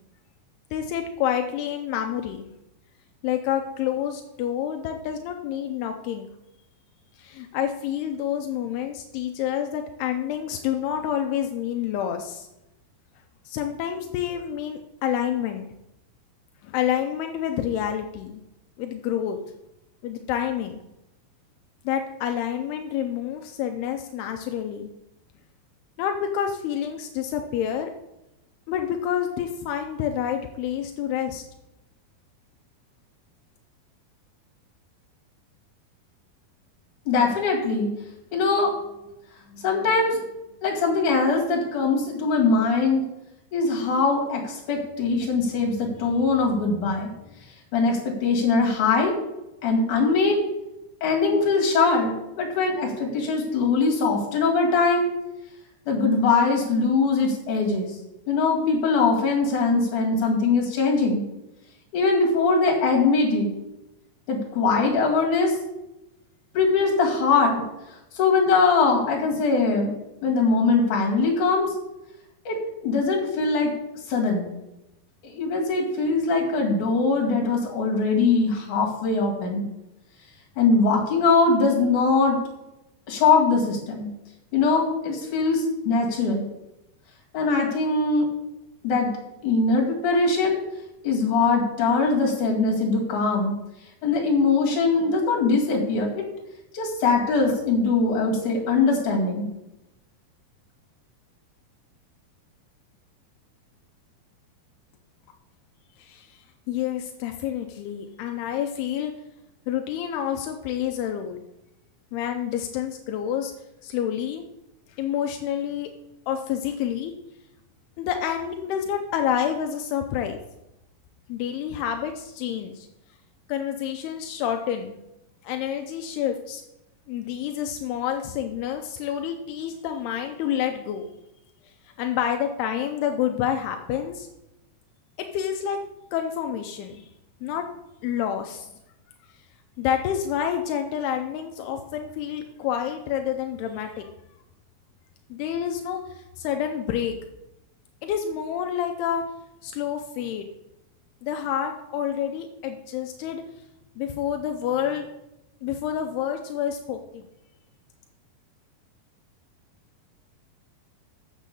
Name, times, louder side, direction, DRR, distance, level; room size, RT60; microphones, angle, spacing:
voice 1, 0.7-2.5 3.2-6.3 7.2-12.5 13.5-15.7 16.6-18.4 18.8-19.4 20.0-20.8 21.9-24.9 26.0-27.9 28.7-31.4 106.0-106.4 106.7-109.1 109.7-111.4 112.1-113.5 113.8-114.4 115.0-115.9 116.3-117.1 118.0-120.4 121.3-122.9 123.5-124.9 125.4-126.6 127.1-131.1 132.0-134.3 135.2-135.8 136.1-137.1 137.4-137.6 138.0-138.7 139.8-144.1 145.3-147.2 148.0-149.2 149.6-150.5 151.2-153.4 154.0-155.1 155.6-157.2, left 9 dB, 85° left, 5 dB, 2.7 m, -28 dB
voice 2, 37.1-37.9 38.3-38.7 39.6-40.2 40.6-43.0 43.5-47.1 47.7-49.2 49.6-50.4 51.0-55.1 55.9-58.0 58.3-61.2 61.9-63.5 64.3-65.6 66.5-67.6 68.2-69.9 70.2-71.7 72.5-72.6 72.8-73.7 74.1-74.5 75.2-79.6 80.6-82.4 83.1-84.1 84.5-86.4 87.3-88.3 88.8-89.1 89.4-90.6 91.0-93.5 94.0-96.2 96.7-99.5, left 4 dB, 55° left, -1 dB, 3.7 m, -22 dB
7.9 x 7.3 x 6.9 m, 0.91 s
omnidirectional pair, 4.5 m